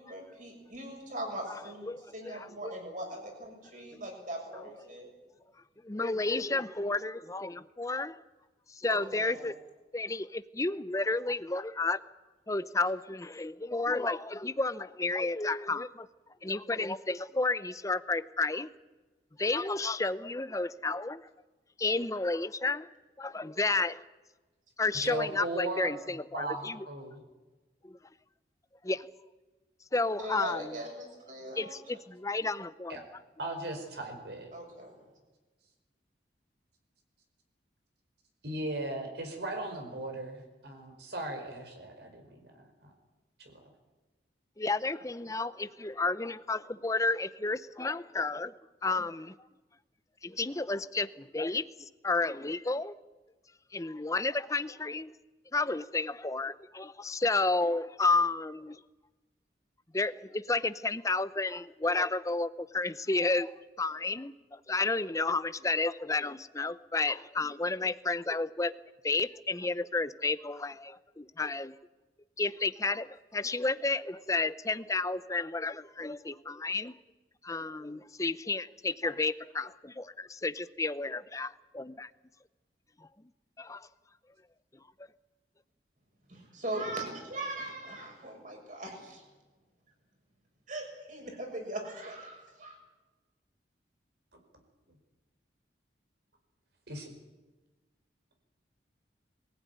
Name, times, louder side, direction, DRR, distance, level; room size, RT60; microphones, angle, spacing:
voice 1, 0.0-1.9 2.1-5.1 8.9-9.4 30.2-31.8 34.5-35.0 86.3-89.2 90.7-92.8, right 1 dB, 45° right, 2 dB, 6.8 m, -40 dB
voice 2, 1.8-2.8 3.9-4.0 5.8-8.2 8.7-9.6 9.9-12.0 12.5-16.1 16.4-18.7 19.4-21.3 21.8-22.9 23.2-24.0 24.8-26.8 27.8-28.0 28.8-29.1 29.9-30.8 31.5-33.0 44.6-48.5 48.8-49.3 50.2-53.0 53.7-55.1 55.5-58.8 59.9-68.7 69.0-71.7 72.4-76.9 77.4-82.1 83.0-83.1 83.6-83.9, left 3 dB, 20° left, 14 dB, 0.6 m, -31 dB
voice 3, 24.9-27.3 32.9-33.0 33.4-34.5 38.4-42.9 43.4-43.7 94.9-95.0 96.9-97.1, right 1 dB, 65° right, 4 dB, 5.0 m, -38 dB
22.5 x 16.0 x 9.4 m, 1.2 s
head